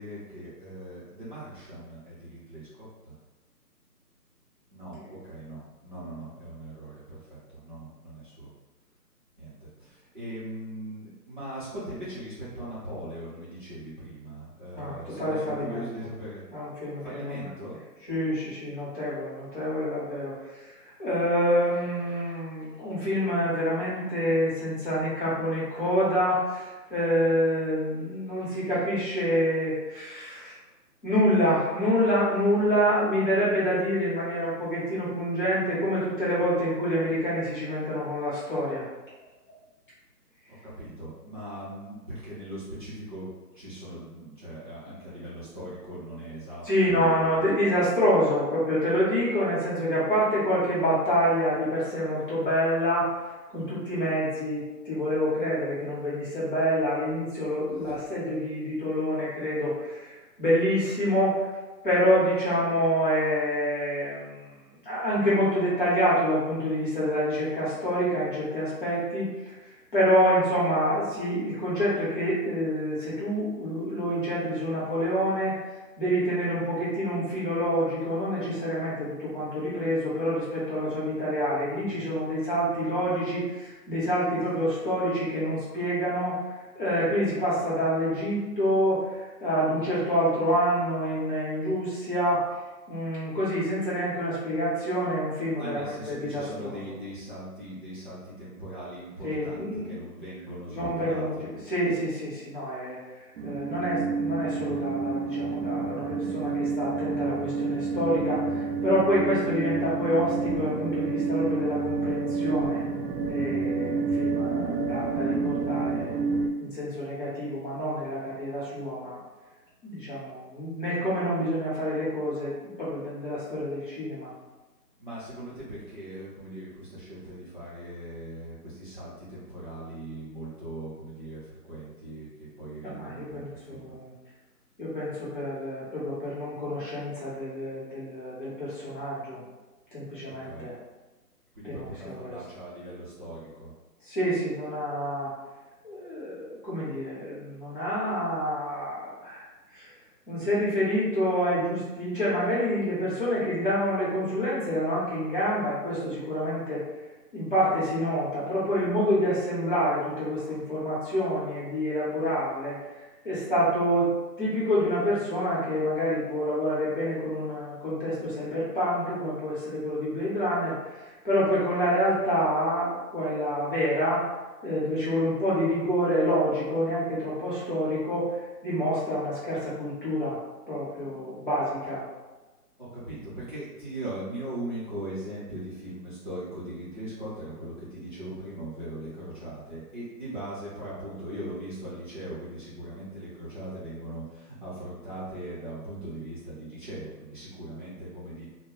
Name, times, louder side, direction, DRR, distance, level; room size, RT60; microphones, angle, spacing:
voice 1, 0.0-3.2 4.7-8.5 9.4-16.4 17.0-17.8 40.5-47.3 57.8-57.9 84.4-84.9 95.6-101.8 125.0-134.0 140.3-140.7 141.5-143.7 160.4-160.6 182.8-198.5, right 1 dB, 30° right, -11 dB, 0.7 m, -40 dB
voice 2, 14.8-15.9 16.5-17.5 18.1-20.3 20.6-30.6 31.0-38.8 44.9-45.0 46.6-53.1 53.5-61.5 61.8-69.5 69.9-75.5 76.0-86.4 86.7-92.4 92.9-96.8 99.2-100.0 100.7-101.3 101.7-103.0 103.4-112.8 113.3-116.1 116.6-119.2 119.8-124.3 132.8-134.1 134.8-139.4 139.9-140.7 141.6-142.4 144.0-145.3 145.8-149.5 149.7-149.9 150.3-156.8 157.3-162.8 163.2-164.1 164.4-174.2 174.6-178.3 178.6-180.4 180.7-182.0, equal, 30° left, -10 dB, 1.0 m, -27 dB
sound 1, 103.4-116.5, right 4 dB, 85° right, 0.5 m, -29 dB
2.2 x 2.1 x 3.6 m, 1.2 s
figure-of-eight pair, 160°, 49 cm